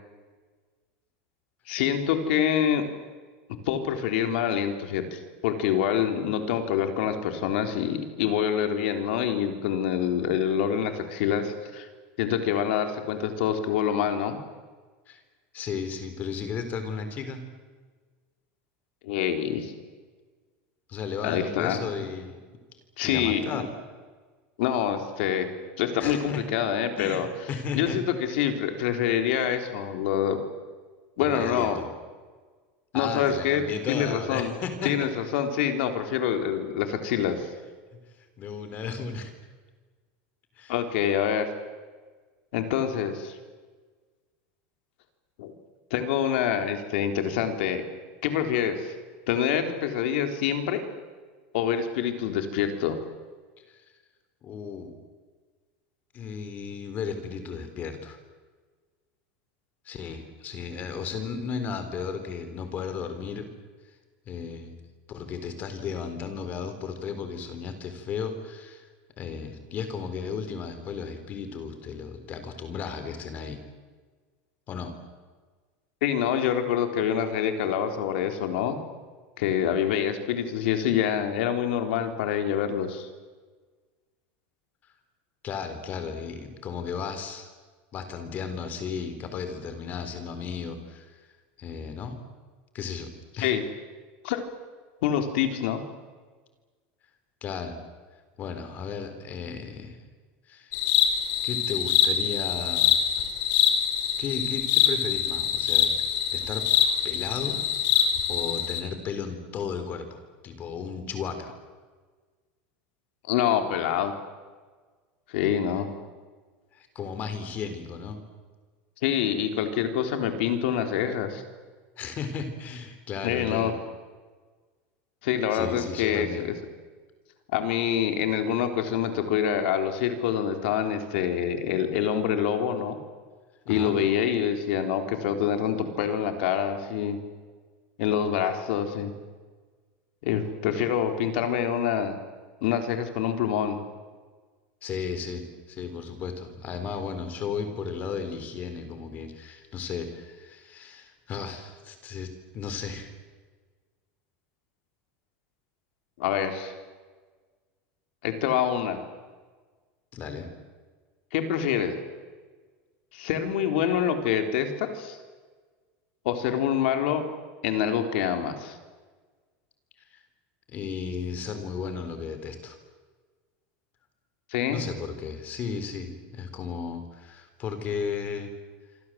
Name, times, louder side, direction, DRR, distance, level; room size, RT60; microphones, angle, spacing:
voice 1, 1.7-2.9 3.7-11.9 12.2-14.4 19.0-19.7 21.2-21.8 23.0-23.6 24.6-25.5 25.8-27.3 27.7-30.4 31.2-31.8 32.9-34.5 34.8-37.4 40.7-41.5 42.5-43.4 45.4-45.5 45.9-47.8 48.2-48.9 49.3-50.8 51.5-53.0 76.0-78.8 79.4-83.1 93.4-93.7 94.2-94.4 95.0-95.8 113.3-114.1 115.3-115.9 119.0-121.4 123.2-123.7 125.2-126.5 127.5-133.0 133.7-137.2 138.0-139.1 140.2-142.1 142.6-143.8 156.2-156.7 158.2-159.0 161.3-162.0 163.1-165.2 166.2-167.2 167.6-168.8 174.5-174.8, left 9 dB, 70° left, 6 dB, 3.9 m, -26 dB
voice 2, 15.5-17.4 20.9-22.4 23.0-23.7 26.0-26.4 27.0-28.0 31.2-31.8 32.9-35.1 38.4-39.3 40.6-40.7 53.7-53.8 54.4-55.0 56.1-58.2 59.9-63.5 64.3-64.8 65.1-68.9 69.2-73.6 74.7-74.9 85.4-87.5 87.9-91.2 91.6-92.2 92.7-93.1 93.4-93.5 97.4-97.8 98.4-100.0 100.5-100.8 101.4-102.9 104.2-105.9 106.3-106.6 107.0-107.6 107.9-111.5 116.7-118.2 122.0-123.7 125.5-126.5 133.7-134.0 144.8-153.1 160.1-160.5 170.1-170.2 170.7-172.8 174.7-178.5, left 6 dB, 25° left, 8 dB, 3.9 m, -34 dB
sound 1, 100.7-108.8, left 9 dB, 45° left, 4.0 m, -24 dB
26.5 x 26.5 x 7.7 m, 1.4 s
supercardioid pair, 170°, 6 cm